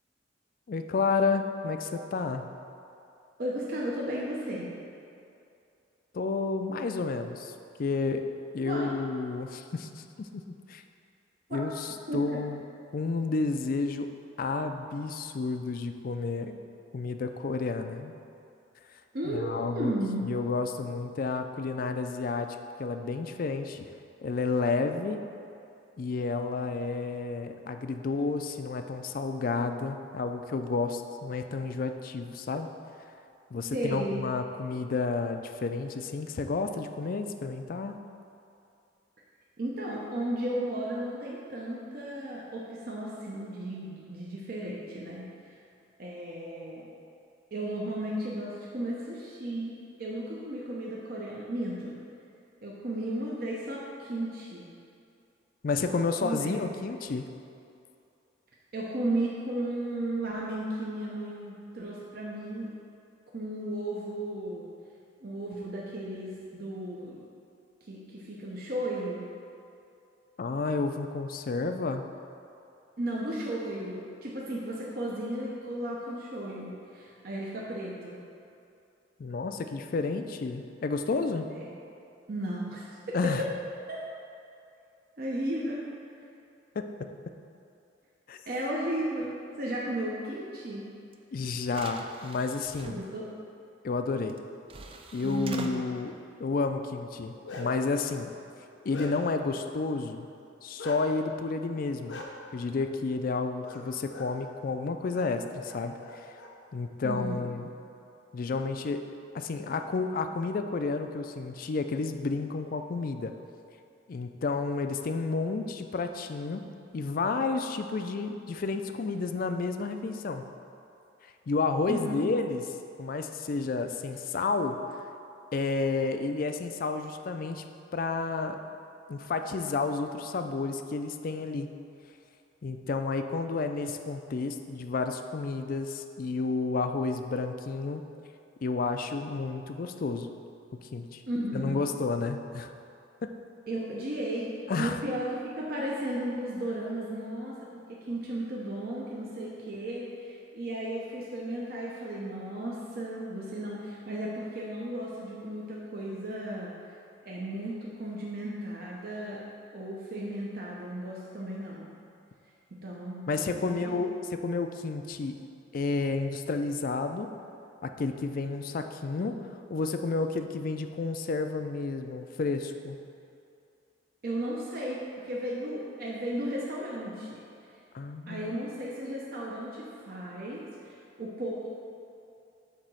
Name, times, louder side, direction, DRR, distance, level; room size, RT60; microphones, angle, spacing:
voice 1, 0.7-2.4 6.1-7.5 7.8-8.2 8.5-10.4 10.7-10.8 11.5-12.6 12.9-14.1 14.4-16.6 16.9-18.1 19.2-19.9 20.2-22.5 22.8-23.8 24.2-25.2 26.0-32.7 33.5-38.0 55.6-57.3 70.4-72.0 79.2-81.5 83.1-83.4 86.8-86.9 88.3-88.4 91.3-93.1 93.8-94.4 95.1-96.1 96.4-98.3 98.8-100.3 100.6-102.2 102.5-106.2 106.7-107.7 108.3-109.0 109.3-113.3 114.1-116.6 116.9-120.4 121.5-124.8 125.5-127.6 127.9-128.6 129.1-131.7 132.6-138.0 138.6-140.3 140.8-141.2 141.5-142.7 144.7-145.0 163.3-165.4 165.7-167.3 167.8-173.0 177.9-178.6, left 4 dB, 50° left, 7 dB, 0.4 m, -31 dB
voice 2, 3.4-4.7 8.6-8.9 11.5-11.6 12.1-12.4 19.1-20.3 33.7-34.2 39.6-45.6 46.0-46.9 47.5-52.0 52.6-54.7 55.9-56.6 58.7-62.7 63.3-64.6 65.2-67.2 67.9-69.2 73.0-78.2 81.5-81.6 82.3-82.9 83.9-84.0 85.2-85.8 88.5-90.8 92.9-93.3 95.2-95.8 107.0-107.4 121.9-122.2 141.3-141.9 143.7-144.5 144.8-145.3 145.6-147.5 147.9-156.7 157.2-159.4 159.7-161.9 162.8-164.0 174.2-177.4 178.3-181.7, right 1 dB, 55° right, -4 dB, 0.7 m, -34 dB
sound 1, 91.1-91.2 91.6-92.9 94.3-94.4 94.7-95.7, right 3 dB, 30° right, 0.4 m, -43 dB
Bark, 97.1-97.9 98.4-99.4 100.8-101.0 102.1-102.3 103.6-103.8 104.1-104.3 105.1-105.3 105.6-106.5, left 2 dB, 85° left, 0.8 m, -42 dB
8.3 x 2.9 x 6.2 m, 2.6 s
head